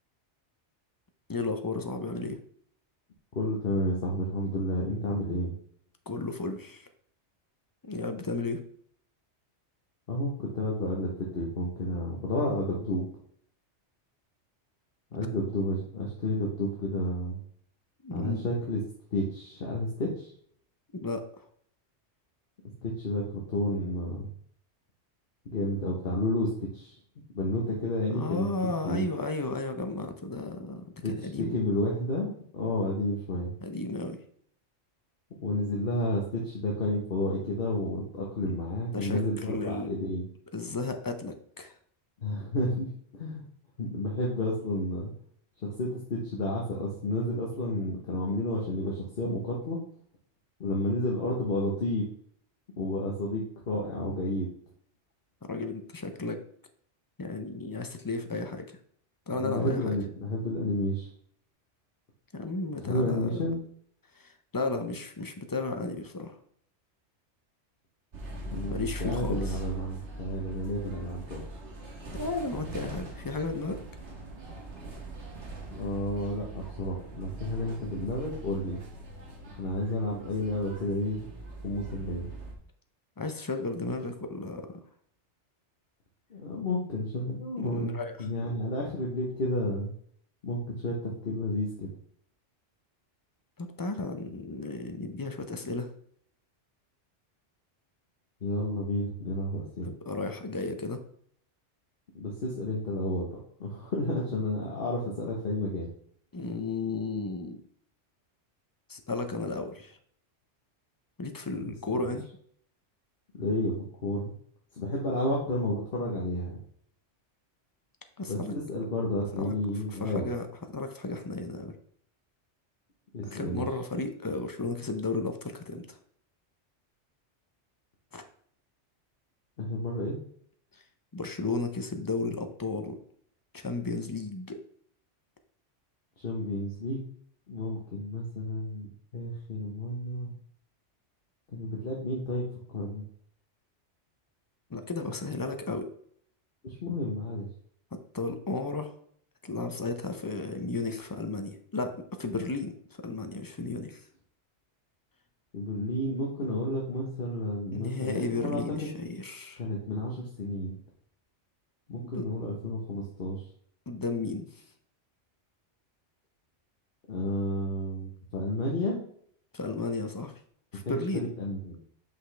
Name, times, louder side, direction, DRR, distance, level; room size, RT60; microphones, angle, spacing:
voice 1, 1.3-2.4 6.1-6.9 7.9-8.6 18.0-18.5 21.0-21.2 28.1-31.5 33.6-34.2 38.4-38.5 38.9-40.1 40.5-41.7 55.5-56.4 57.2-58.7 59.3-59.9 62.3-63.3 64.2-66.4 68.7-69.6 72.1-73.8 83.2-84.8 87.6-88.2 93.6-95.9 99.8-101.0 106.3-107.6 108.9-110.0 111.2-112.3 118.2-118.5 119.4-119.5 119.9-120.5 120.7-121.7 123.3-126.0 128.1-128.2 131.1-133.0 133.5-134.6 144.7-145.9 148.1-148.9 149.4-152.7 153.0-154.0 157.7-159.6 162.1-162.3 163.9-164.5 169.5-170.3 170.7-171.3, left 3 dB, 25° left, 7 dB, 0.5 m, -34 dB
voice 2, 3.3-5.5 10.1-13.1 15.1-17.4 18.1-18.8 19.1-20.3 22.8-24.3 25.4-27.0 27.3-28.5 28.8-29.0 31.0-33.5 35.4-40.2 42.2-42.9 43.2-43.4 43.8-45.1 45.6-49.8 50.6-52.1 52.8-54.5 59.3-61.1 62.6-63.6 68.5-71.4 75.7-78.8 79.6-81.2 81.6-82.3 86.3-89.9 90.4-91.9 98.4-99.9 102.1-103.3 103.6-105.9 111.6-111.7 112.0-112.1 113.3-113.7 114.0-114.3 114.7-116.6 118.2-120.3 123.1-123.7 129.6-130.2 136.2-137.0 137.5-138.9 139.1-140.3 141.5-142.4 142.7-143.0 146.6-147.5 155.5-158.6 159.6-160.7 161.9-163.4 167.1-169.0 170.8-171.8, left 1 dB, 55° left, -2 dB, 1.3 m, -31 dB
sound 1, 68.1-82.5, right 1 dB, 70° right, 1.6 m, -41 dB
5.9 x 5.5 x 3.3 m, 0.63 s
omnidirectional pair, 1.2 m